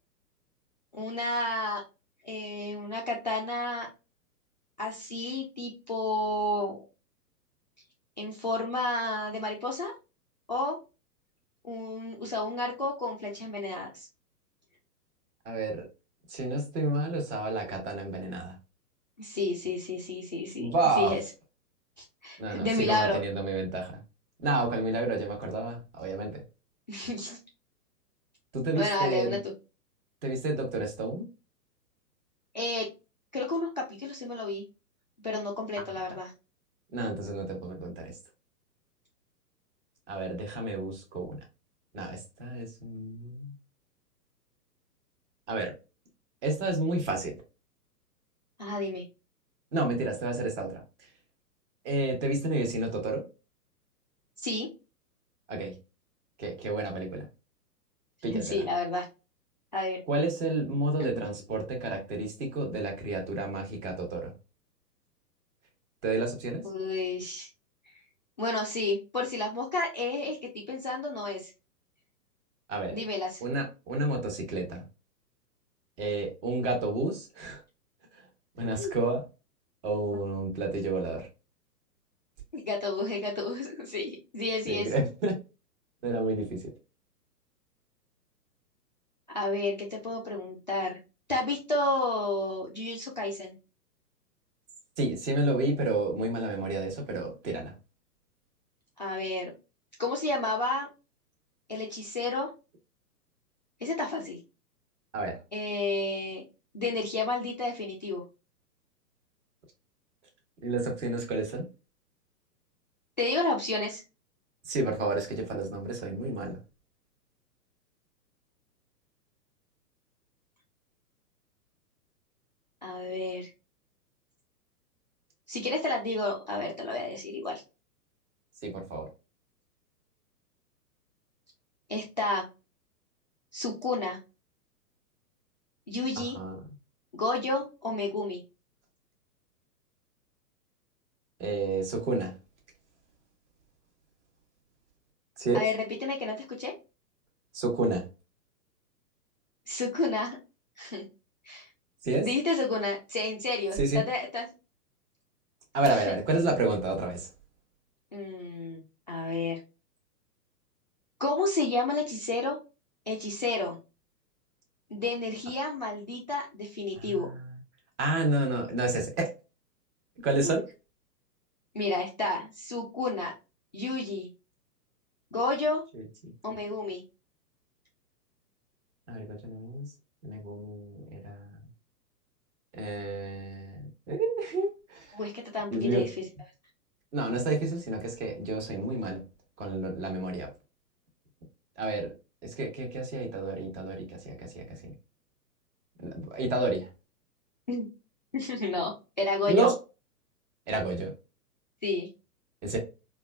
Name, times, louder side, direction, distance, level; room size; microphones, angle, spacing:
voice 1, 0.9-1.8 2.2-3.9 4.8-6.8 8.2-9.9 10.5-10.8 11.6-14.1 19.2-20.7 21.0-21.2 22.0-23.2 26.9-27.4 28.8-29.4 32.5-32.9 33.3-34.7 35.2-36.3 48.6-49.0 54.4-54.7 58.3-59.1 59.7-60.0 61.0-61.3 66.6-67.5 68.4-71.5 72.9-73.4 78.7-78.9 82.5-84.9 89.3-91.0 91.3-93.5 99.0-99.5 100.0-100.9 101.7-102.5 103.8-104.4 105.5-106.4 106.7-108.2 113.2-114.0 122.8-123.5 125.5-127.6 131.9-132.5 133.5-134.2 135.9-136.4 137.1-138.4 145.5-146.7 149.7-150.4 150.8-151.1 151.5-151.7 152.2-154.5 156.1-156.2 158.1-159.6 161.2-162.6 163.1-163.8 164.9-167.3 171.7-173.3 173.7-174.3 175.3-175.8 176.4-177.0 185.1-186.1 197.7-197.9 198.3-199.7 201.8-202.1, left 2 dB, 30° left, 0.3 m, -31 dB
voice 2, 15.4-15.9 16.3-18.6 20.6-21.1 22.4-24.0 24.4-26.4 28.5-29.4 30.2-31.3 36.9-38.2 40.1-41.4 41.9-43.5 45.5-45.7 46.4-47.4 49.7-50.8 51.8-53.2 55.5-55.7 56.4-57.3 58.2-58.7 60.1-64.3 66.0-66.7 72.7-73.0 73.4-74.8 76.0-77.6 78.1-78.2 78.5-79.3 79.8-81.3 84.7-85.4 86.0-86.7 95.0-97.7 105.1-105.4 110.6-111.7 114.6-116.6 128.6-129.1 136.2-136.6 141.4-142.3 145.4-145.6 147.5-148.0 152.0-152.3 153.7-154.0 155.7-157.3 167.0-167.6 168.0-169.3 170.2-170.6 175.9-176.0 179.1-179.9 180.2-181.6 182.7-185.1 185.7-186.1 187.1-189.2 189.6-190.5 191.8-192.1 192.4-194.9 196.0-196.9 199.5-199.7 200.7-201.1 202.6-202.8, right 2 dB, 45° right, 1.3 m, -30 dB
4.0 x 2.4 x 2.2 m
figure-of-eight pair, 120°, 50 cm